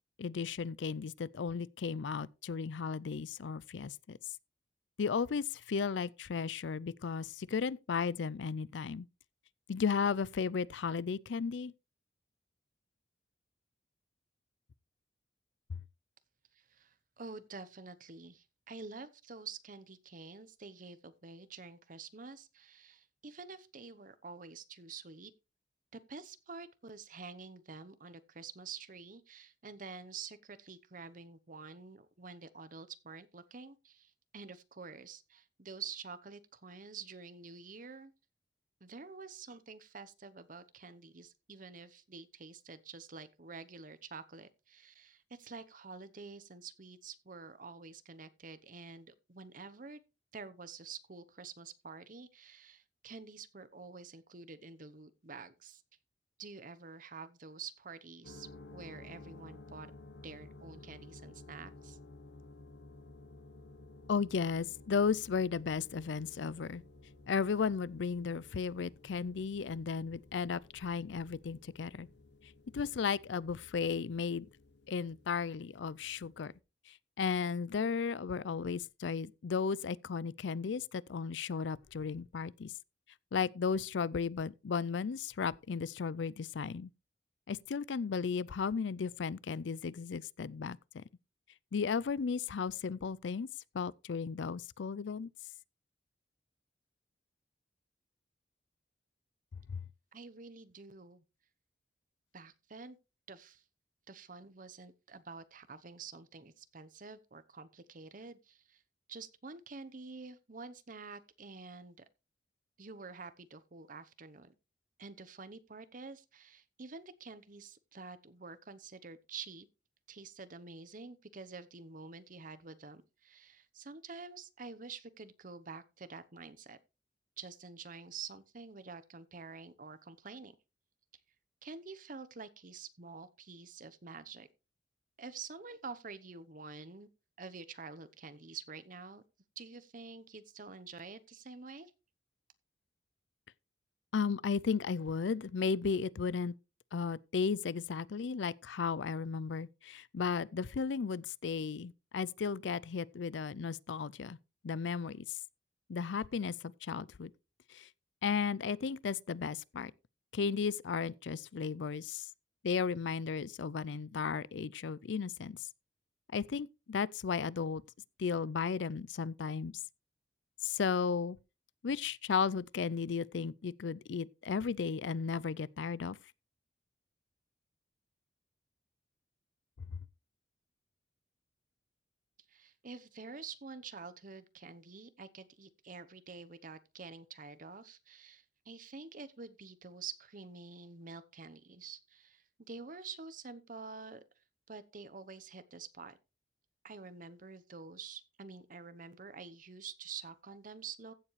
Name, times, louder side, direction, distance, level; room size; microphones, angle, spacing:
voice 1, 0.2-4.2 5.0-9.1 9.7-11.7 64.1-66.8 67.3-72.1 72.7-74.5 74.9-76.5 77.2-82.7 83.3-86.9 87.5-91.0 91.7-93.5 93.7-95.3 99.7-99.8 144.1-146.5 146.9-154.4 154.6-155.4 155.9-156.5 156.8-157.3 157.7-157.9 158.2-159.9 160.3-162.3 162.6-165.6 166.3-167.8 168.2-169.7 170.6-171.4 171.8-176.2, left 5 dB, 90° left, 0.4 m, -34 dB
voice 2, 16.5-25.3 25.9-38.1 38.8-50.0 50.3-55.8 56.4-59.9 60.2-62.0 100.1-101.2 102.3-103.0 103.3-103.6 104.1-108.8 109.1-112.0 112.8-114.5 115.0-119.7 120.1-126.8 127.4-130.5 131.6-134.5 135.2-137.1 137.4-139.2 139.6-141.9 182.5-194.2 194.7-196.2 196.8-201.1, right 4 dB, 50° right, 0.9 m, -48 dB
sound 1, 58.2-76.6, left 2 dB, 70° left, 1.0 m, -55 dB
15.0 x 7.3 x 3.2 m
head